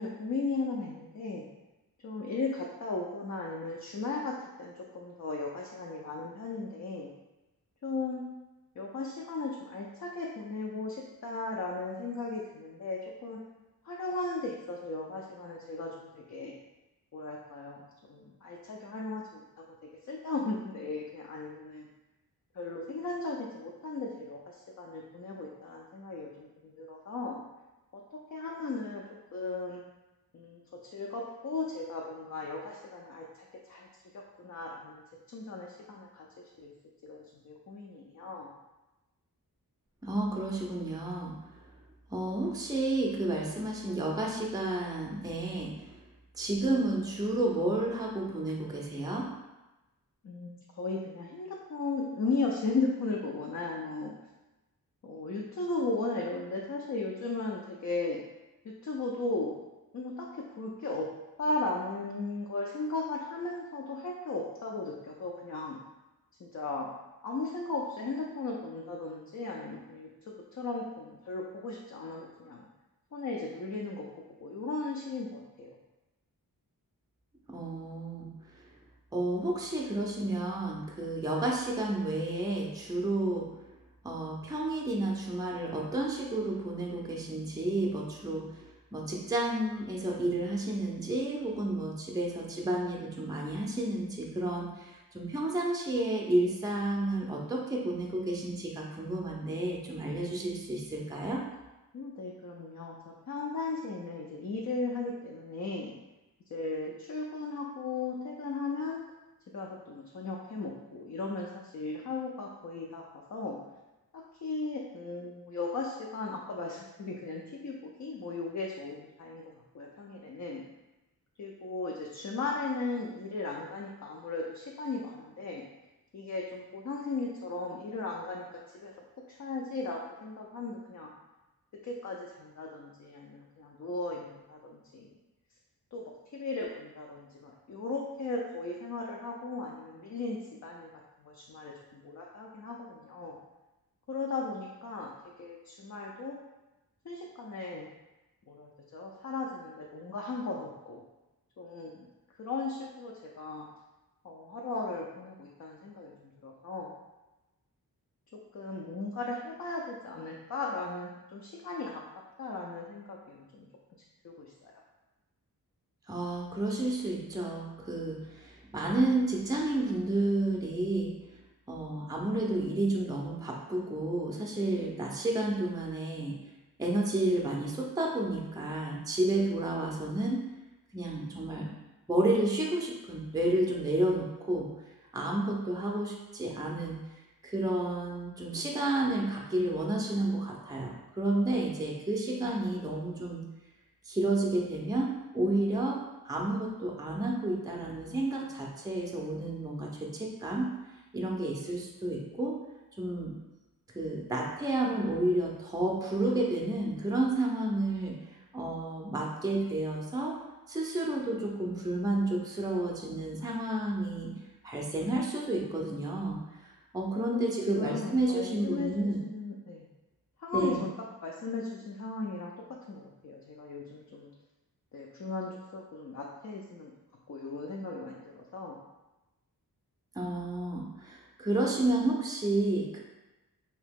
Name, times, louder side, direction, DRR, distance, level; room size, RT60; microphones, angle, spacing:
voice 1, 0.0-1.4 2.0-4.3 4.6-7.1 7.8-8.2 8.8-13.4 13.8-16.5 17.1-19.6 20.1-21.9 22.5-27.4 27.9-28.0 28.3-29.0 29.3-29.8 30.3-33.3 33.6-33.9 34.1-35.0 35.3-36.7 37.0-38.5 50.2-54.1 55.0-58.2 58.6-59.5 59.9-61.1 61.4-65.8 66.4-66.9 67.2-72.7 73.1-74.0 74.4-75.8 101.9-106.0 106.5-109.0 109.5-113.6 114.1-120.6 121.4-125.6 126.1-128.9 129.3-131.1 131.8-135.1 135.9-140.9 141.2-143.4 144.1-145.1 145.4-146.4 147.0-147.9 148.5-151.0 151.6-152.1 152.4-153.7 154.2-156.2 156.4-156.9 158.5-162.0 162.4-163.7 164.2-164.8 192.3-192.6 217.3-219.9 220.4-220.9 221.2-224.3 224.9-226.9 227.3-228.8, left 3 dB, 50° left, -1 dB, 0.5 m, -36 dB
voice 2, 40.0-41.3 42.1-45.9 46.3-49.3 77.5-78.3 79.1-83.5 84.0-101.4 166.1-171.1 171.7-176.4 176.8-180.4 180.9-181.7 182.1-184.7 185.1-187.0 187.4-193.4 194.1-196.0 196.2-200.7 201.1-202.5 203.0-203.3 203.9-208.2 208.5-210.3 210.7-214.4 214.6-219.2 220.5-220.8 230.2-233.0, right 1 dB, 10° right, -2 dB, 0.5 m, -31 dB
2.9 x 2.8 x 3.5 m, 1.0 s
wide cardioid pair, 75°, 38 cm